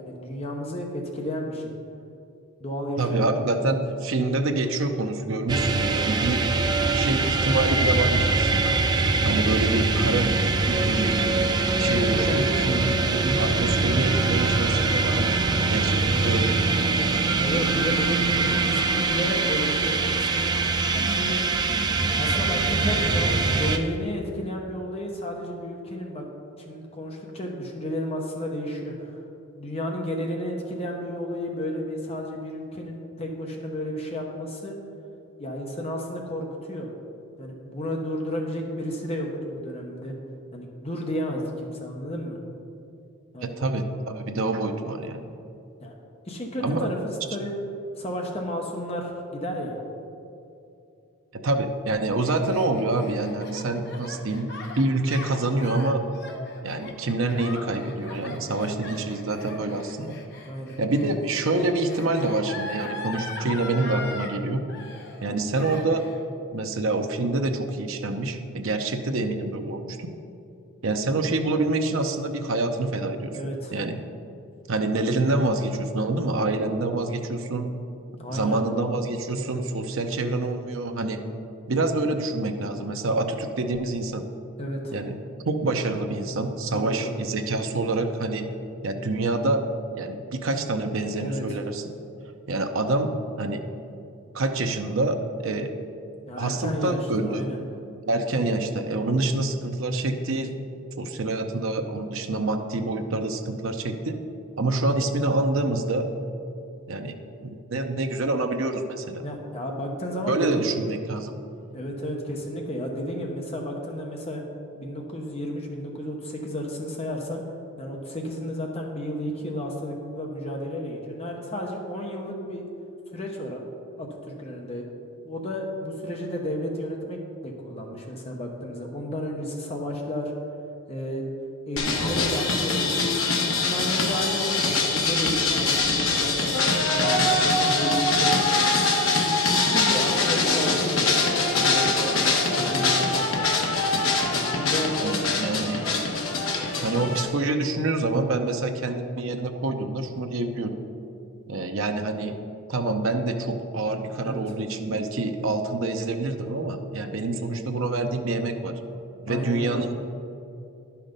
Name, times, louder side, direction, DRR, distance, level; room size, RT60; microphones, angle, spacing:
voice 1, 0.0-1.7 2.6-3.5 12.1-12.4 17.2-21.4 22.2-26.3 26.7-29.2 29.6-34.7 35.4-36.9 37.4-40.1 40.5-42.4 43.3-43.5 45.8-46.0 46.3-47.6 48.0-49.8 58.3-58.5 60.4-60.8 73.3-73.7 78.2-78.6 84.6-84.9 86.7-87.2 91.2-91.6 96.3-97.6 109.2-110.9 111.7-114.4 114.8-117.4 117.8-122.6 123.1-123.6 124.0-124.8 125.2-127.2 127.4-130.3 130.9-131.3 131.7-133.1 133.4-138.4 139.1-141.3 141.6-142.2 142.6-143.5 144.3-144.9 154.2-154.4 159.3-159.8, equal, 25° left, 1 dB, 0.8 m, -32 dB
voice 2, 3.0-6.4 6.9-8.8 9.2-10.3 10.7-11.2 11.8-16.6 43.4-45.2 46.6-46.9 51.3-54.5 54.8-56.0 56.6-60.1 60.8-64.6 65.2-66.0 66.5-70.1 70.8-73.4 73.7-74.0 74.7-77.7 78.3-81.2 81.7-84.3 84.9-85.2 85.4-88.5 88.8-89.7 89.9-91.8 92.5-93.1 93.4-93.6 94.3-95.8 96.4-97.5 98.1-100.5 100.9-104.2 104.6-106.1 106.9-107.2 107.4-109.3 110.3-111.3 142.6-142.7 145.0-145.8 146.8-150.8 151.5-152.4 152.7-158.8 159.2-159.9, right 2 dB, 65° right, 6 dB, 0.7 m, -26 dB
sound 1, 5.5-23.8, right 3 dB, 20° right, 0.3 m, -23 dB
Gasp, 51.9-64.3 64.7-65.3 65.5-66.2, left 2 dB, 50° left, 0.9 m, -39 dB
sound 2, 131.8-147.3, left 3 dB, 65° left, 1.1 m, -23 dB
11.0 x 5.8 x 5.1 m, 2.7 s
head